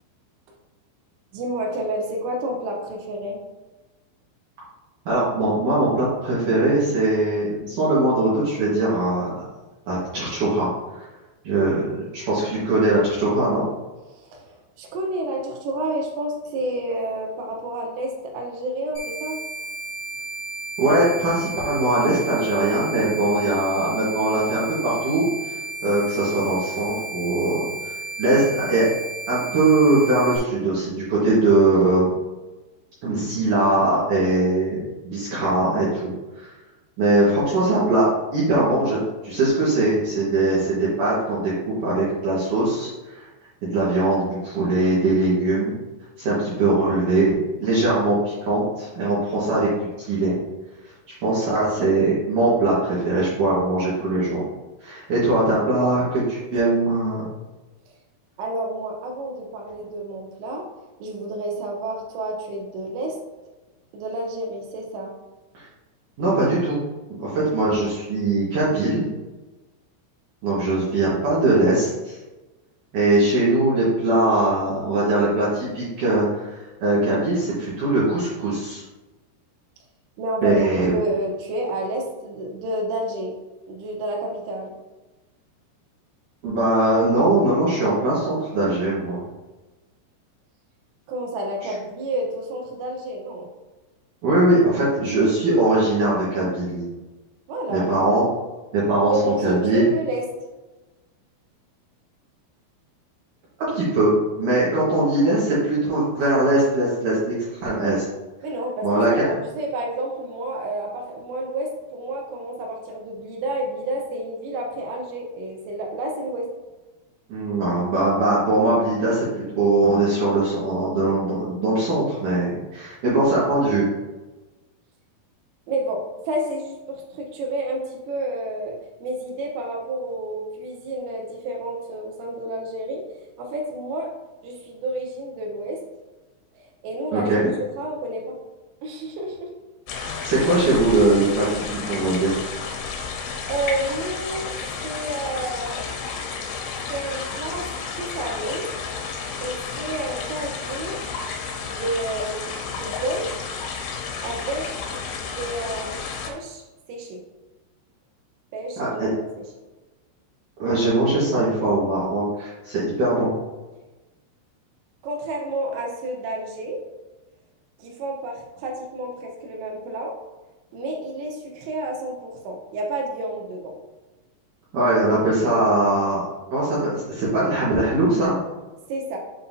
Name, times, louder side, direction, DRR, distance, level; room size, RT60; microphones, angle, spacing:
voice 1, 1.3-3.4 14.1-19.4 57.9-58.0 58.4-60.7 61.0-63.2 63.9-65.1 80.2-80.6 80.9-83.4 83.7-84.8 91.1-93.5 97.5-97.9 98.9-100.3 108.4-116.5 125.7-133.0 133.4-134.1 134.4-135.8 136.6-137.3 137.8-138.4 138.8-139.5 143.5-146.0 146.9-148.7 149.4-151.0 151.6-153.3 154.2-154.7 155.2-156.0 156.3-156.6 156.9-157.2 158.5-159.4 165.0-166.8 167.8-170.1 170.7-173.8 178.9-179.2, right 1 dB, 80° right, 0 dB, 3.6 m, -30 dB
voice 2, 5.1-9.4 9.9-10.7 11.4-13.6 20.8-25.2 25.8-27.7 28.2-28.9 29.3-32.1 33.0-36.1 36.4-36.5 37.0-39.0 39.2-43.2 43.6-45.7 46.2-50.3 51.2-54.4 54.8-57.3 65.5-65.6 66.2-66.8 67.2-69.0 70.4-72.2 72.9-78.8 80.4-80.8 86.4-89.2 94.2-96.9 97.7-98.3 98.7-99.9 103.6-107.3 107.6-108.0 108.8-109.2 117.3-119.3 119.5-123.8 137.1-137.4 140.0-142.4 158.8-159.1 160.6-163.3 174.7-176.3 176.5-178.4, right 2 dB, 65° right, -9 dB, 2.1 m, -21 dB
sound 1, 19.0-30.4, right 3 dB, 50° left, 3.1 m, -34 dB
sound 2, 139.9-156.3, left 5 dB, 85° left, 3.3 m, -32 dB
7.8 x 5.5 x 2.7 m, 1.1 s
omnidirectional pair, 5.8 m